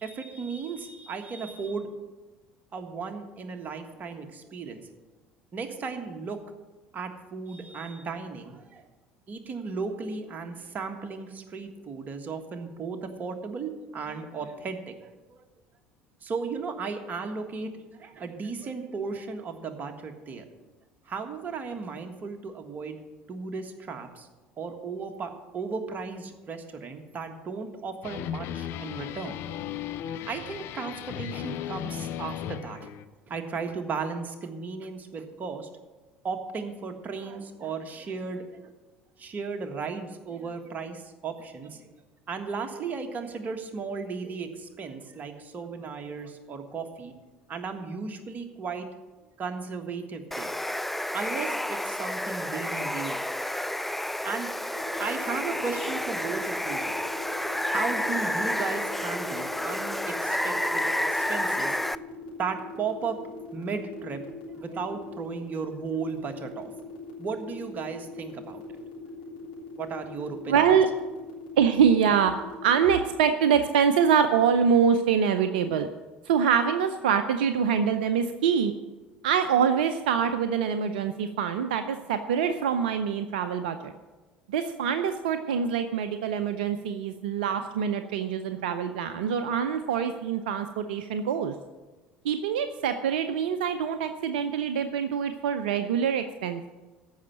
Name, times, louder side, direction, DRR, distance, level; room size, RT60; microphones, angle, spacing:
voice 1, 0.0-1.9 2.7-4.9 5.5-6.4 6.9-8.8 9.3-14.9 15.3-15.4 16.2-20.4 21.0-23.0 23.3-24.3 24.6-29.5 30.3-32.9 33.3-35.7 36.2-38.7 39.2-41.9 42.3-47.1 47.5-48.9 49.4-50.5 51.1-53.2 54.2-54.6 55.0-57.4 57.7-61.8 62.4-63.2 63.5-64.2 64.6-66.7 67.2-68.6 69.8-70.7, right 5 dB, 35° right, 5 dB, 1.6 m, -35 dB
sound 1, 28.0-33.0, left 10 dB, 55° left, 0.7 m, -36 dB
Water, 50.3-62.0, left 1 dB, 5° left, 0.4 m, -30 dB
sound 2, 54.7-73.2, left 2 dB, 75° left, 3.5 m, -42 dB
voice 2, 70.5-70.9 71.6-75.9 76.3-78.7 79.2-83.9 84.5-91.5 92.2-96.7, right 7 dB, 70° right, 9 dB, 0.5 m, -25 dB
14.0 x 5.6 x 7.5 m, 1.2 s
figure-of-eight pair, 65°, 5 cm